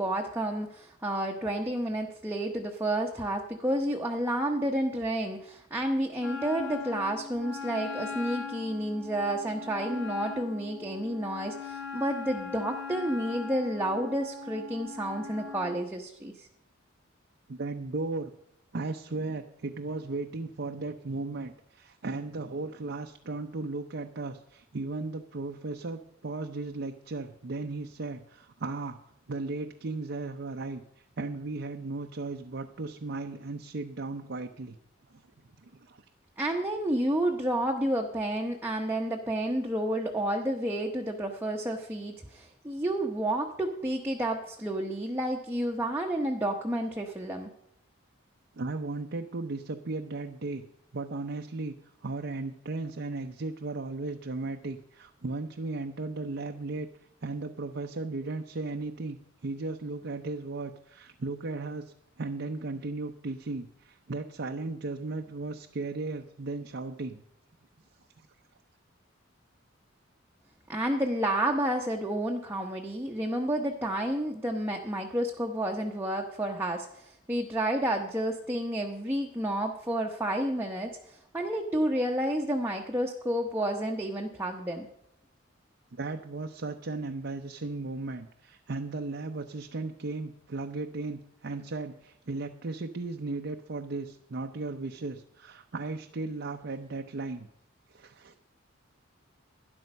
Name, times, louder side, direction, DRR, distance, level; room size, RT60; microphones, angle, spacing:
voice 1, 0.0-16.5 36.4-47.5 70.7-84.9, right 1 dB, 10° right, 0 dB, 0.9 m, -30 dB
Wind instrument woodwind instrument, 6.2-15.8, left 5 dB, 75° left, 2.2 m, -40 dB
voice 2, 17.5-18.3 18.7-29.0 29.3-34.8 35.1-35.2 35.6-36.0 48.6-50.6 50.9-51.7 52.0-56.9 57.2-67.2 85.9-97.5 97.9-98.4, right 3 dB, 55° right, 4 dB, 0.7 m, -36 dB
12.5 x 10.5 x 5.4 m, 0.76 s
head